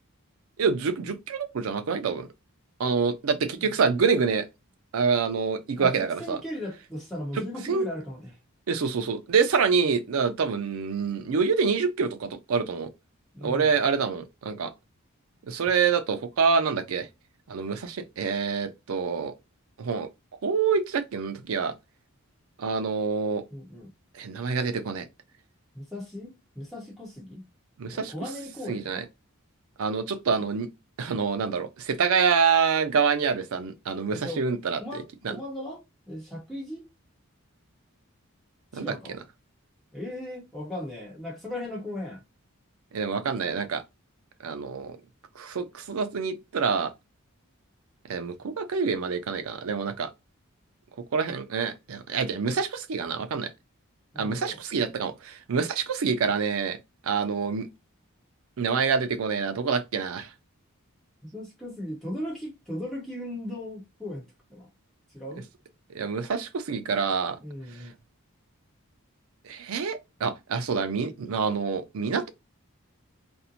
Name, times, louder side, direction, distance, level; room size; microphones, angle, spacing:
voice 1, 0.6-2.3 2.8-4.4 4.9-6.4 7.7-7.9 8.7-12.9 13.4-14.7 15.5-17.1 17.5-19.3 19.8-20.1 20.4-21.7 22.6-23.4 24.2-25.0 27.8-28.1 28.7-29.0 29.8-30.7 31.0-35.4 38.7-38.9 42.9-43.8 44.4-45.0 45.4-46.9 48.1-50.1 51.1-53.5 54.2-56.8 57.1-57.7 58.6-60.3 65.9-67.4 69.4-72.3, right 5 dB, 75° right, 0.4 m, -26 dB
voice 2, 5.8-8.3 13.3-13.8 23.5-23.9 25.7-27.4 27.9-29.1 34.1-34.4 34.8-36.8 38.7-39.2 39.9-42.2 54.1-54.6 61.2-64.2 64.5-64.7 65.1-65.5 67.4-67.9, left 1 dB, ahead, 0.9 m, -37 dB
2.5 x 2.1 x 2.7 m
head